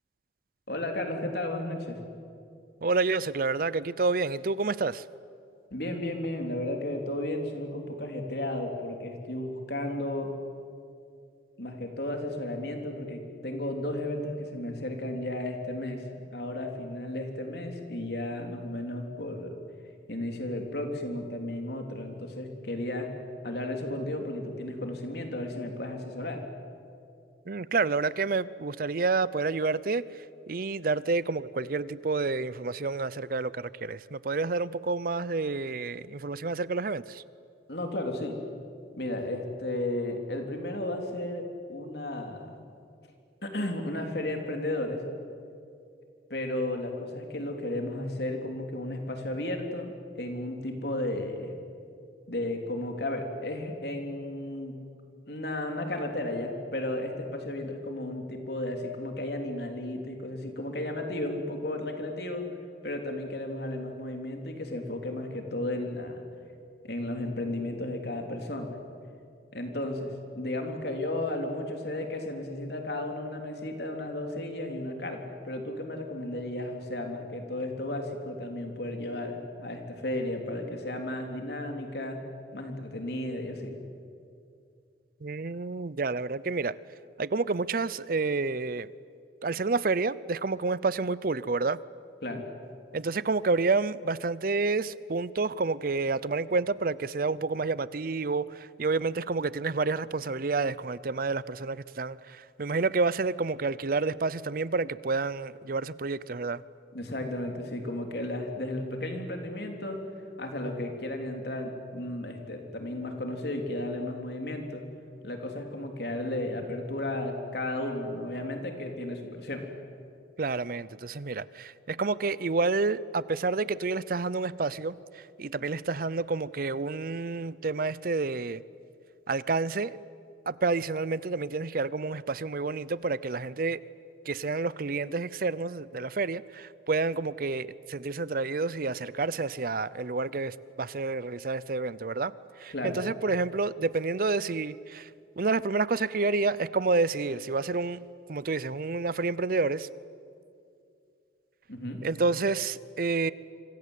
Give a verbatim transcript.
Hola Carlos, ¿qué tal? Buenas noches. Hola Joseph, la verdad que aquí todo bien. ¿Y tú cómo estás? Bien, bien, bien. La verdad que todo bien, solo que un poco ajetreado porque estoy buscando más que todo asesoramiento porque tengo dos eventos que se me acercan ya este mes, ahora a final de este mes y ya más o menos por inicio del próximo también otro. Entonces quería hablar de eso contigo porque tú tienes conocimiento, a ver si me puedes asesorar. Mm, claro, la verdad que me gustaría poder ayudarte y darte como que cualquier tipo de información acerca de lo que requieres. ¿Me podrías dar un poco más de información acerca de los eventos? No, claro, sí. Mira, este, el primero va a ser una, una feria de emprendedores, pero la cosa es que lo queremos hacer como que un espacio abierto en un tipo de, de como que, a ver, es en una, una carretera ya, pero este espacio abierto es como un tipo de así, como que hay animalitos y cosas así, como que llamativo, es un poco recreativo, pero también queremos darle más movimiento y que se enfoque más que todo en la, en los emprendimientos de cada persona. Entonces, digamos que yo a lo mucho sé de que se necesita cada uno una mesita, unas dos sillas y una carpa, pero tú qué me recomendarías, o sea, más que todo esto básico, también poder llevar a esta feria para que sea más dinámica, más entretenida y así. Mm, ya, la verdad que mira, hay como que muchas, eh, al ser una feria, es como que un espacio muy público, ¿verdad? Claro, Entonces como que habrían bastantes puntos como que a tomar en cuenta para que sea un poco más llamativo y obviamente es como que tienes varias responsabilidades con el tema de las personas que te están, me imagino que va a ser como que alquilar de espacios también para que puedan llevar sus proyectos, ¿verdad? exactamente, sí, como que las, desde los pequeños emprendimientos hasta los que quieran entrar mm, este, también más conocidos y quieran darle más movimiento. La cosa es como que darle apertura a cada uno, obviamente que tiene su presión. Claramente, entonces mira, es como que igual a pesar de que tú ya le estás dando un espacio y también le estás dando como que un tema este de alcance, a- pero adicionalmente también tienes que dar como un espacio muy bonito para que la gente que sean los clientes externos de de la feria puedan como que sentirse atraídos y acercarse hacia el lugar que es- va a ser realizar este evento, ¿verdad? Entonces, Claro. por ejemplo, dependiendo de si una de las primeras cosas que yo haría es como decidir si va a ser un, como tú dices, una feria de emprendedores. Ujú. entonces, eh,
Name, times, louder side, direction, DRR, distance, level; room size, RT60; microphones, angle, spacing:
voice 1, 0.7-2.0 5.7-10.3 11.6-16.1 16.3-19.6 20.1-23.1 23.4-26.4 37.7-38.4 39.0-41.4 41.7-42.6 43.4-45.0 46.3-51.5 52.3-54.8 55.3-62.4 62.8-66.2 66.8-68.8 69.5-82.2 82.5-83.8 92.2-92.4 106.9-110.0 110.4-114.8 115.2-119.6 142.7-143.0 151.7-152.0, left 1 dB, 60° left, 3 dB, 3.7 m, -34 dB
voice 2, 2.8-5.0 27.5-37.2 85.2-86.7 87.2-88.9 89.4-91.8 92.9-106.6 120.4-128.6 129.3-130.0 130.5-133.8 134.3-142.3 142.6-145.1 145.4-149.9 152.0-153.3, right 3 dB, 50° right, 19 dB, 0.6 m, -29 dB
26.5 x 25.5 x 8.3 m, 2.4 s
head